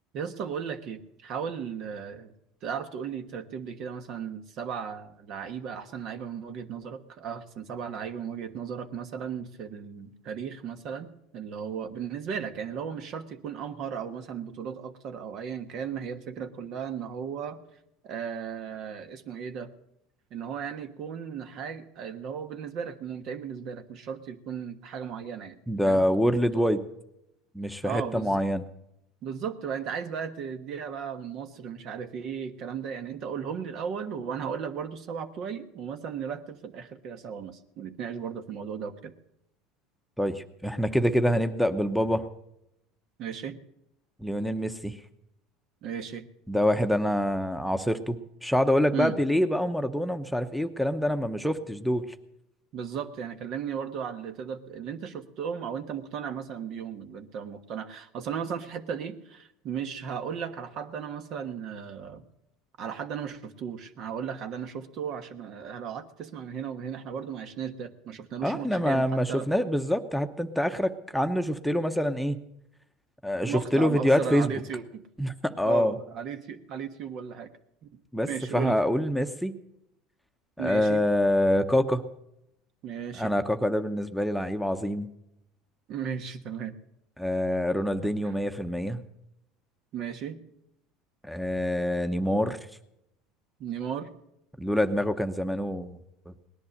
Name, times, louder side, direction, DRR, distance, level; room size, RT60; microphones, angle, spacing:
voice 1, 0.1-2.3 2.6-17.6 18.0-19.7 20.3-26.1 26.5-26.7 27.8-28.4 29.2-39.1 43.2-43.6 45.8-46.3 48.9-49.2 52.7-62.2 62.8-69.5 73.4-75.0 75.6-77.5 77.8-77.9 78.2-78.8 80.6-81.0 82.8-83.3 85.9-86.8 88.0-88.3 89.9-90.4 93.6-94.1, right 7 dB, 55° right, 8 dB, 1.3 m, -36 dB
voice 2, 25.7-26.8 27.5-28.6 40.2-42.2 44.2-45.0 46.5-52.1 68.4-72.4 73.2-74.5 75.2-75.9 78.1-79.5 80.6-82.1 83.1-85.1 87.2-89.0 91.2-92.6 94.6-96.0 96.3-96.4, equal, ahead, 6 dB, 0.9 m, -26 dB
18.5 x 10.5 x 6.5 m, 0.81 s
supercardioid pair, 95°, 0 cm